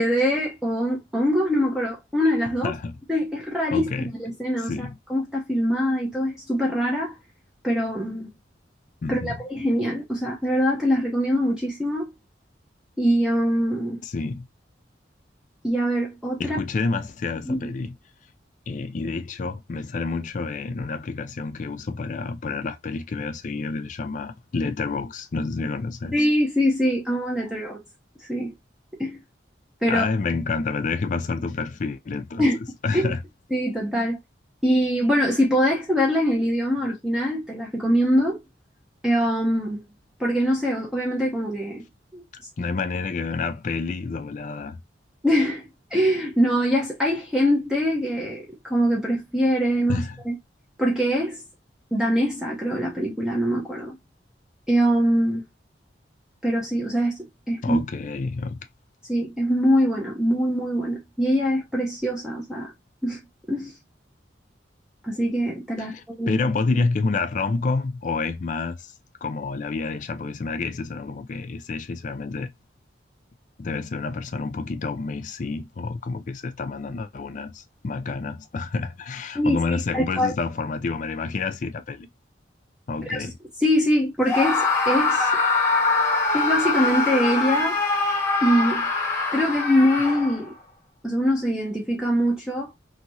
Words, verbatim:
de hon- hongos, no me acuerdo, una de las dos. Ajá. Es, es Ok, rarísima la escena, o sea, sí. cómo está filmada y todo es súper rara, pero, pero la Ujú. peli es genial. O sea, de verdad te las recomiendo muchísimo. Y, um, Sí. y a ver, otra. Escuché demasiado esa peli. Eh, y de hecho me sale mucho en una aplicación que uso para poner las pelis que veo seguido que se llama Letterboxd. No sé si me conoces. Sí, sí, sí, amo Letterboxd, sí. Pero Ay, me encanta, me tenés que pasar tu perfil entonces. sí, total. Y bueno, si podés verla en el idioma original, te las recomiendo. Eh, um, porque no sé, obviamente como que... No hay manera que vea una peli doblada. No, ya es- hay gente que como que prefiere, no sé, porque es danesa, creo, la película, no me acuerdo. Eh, um, pero sí, o sea, es, es, Ok, ok. sí, es muy buena, muy, muy buena. Y ella es preciosa, o sea, así que te la recomiendo. Pero vos dirías que es una rom-com o es más como la vida de ella, porque se me da que es eso, ¿no? Como que es ella y seguramente debe ser una persona un poquito messy o como que se está mandando algunas macanas. O Sí, como no sí, sé, tal por eso es cual. tan formativo, me lo imagino así la peli. Ok, Pero s- sí, sí, porque es, es, es básicamente ella y creo que es muy, o sea, uno se identifica mucho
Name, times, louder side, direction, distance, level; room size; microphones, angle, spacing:
voice 1, 0.0-2.7 3.1-3.9 4.2-7.1 7.6-8.3 9.1-12.1 13.0-14.0 15.6-16.6 17.5-17.7 26.1-27.8 28.3-28.5 29.0-29.2 29.8-30.0 32.4-32.6 32.9-33.1 33.5-34.2 34.6-38.4 39.0-39.8 40.2-41.8 42.1-42.2 45.2-45.6 45.9-50.4 50.8-51.4 51.9-54.0 54.7-55.4 56.4-57.2 57.5-57.8 59.1-62.7 63.0-63.2 63.5-63.7 65.0-66.4 79.3-79.6 79.9-80.3 83.1-83.2 83.6-85.3 86.3-87.8 88.4-88.9 89.3-90.5 91.0-92.7, equal, 5° right, 0.7 m, -23 dB
voice 2, 2.6-3.0 3.7-4.1 4.7-5.0 9.0-9.4 14.0-14.5 16.4-18.0 18.7-26.2 29.9-33.2 42.3-44.8 49.9-50.2 57.6-58.7 65.8-68.9 69.2-72.5 73.6-82.1 82.9-83.3, left 4 dB, 40° left, 0.4 m, -29 dB
Screaming, 84.2-90.5, left 3 dB, 15° left, 1.6 m, -23 dB
2.9 x 2.7 x 2.6 m
head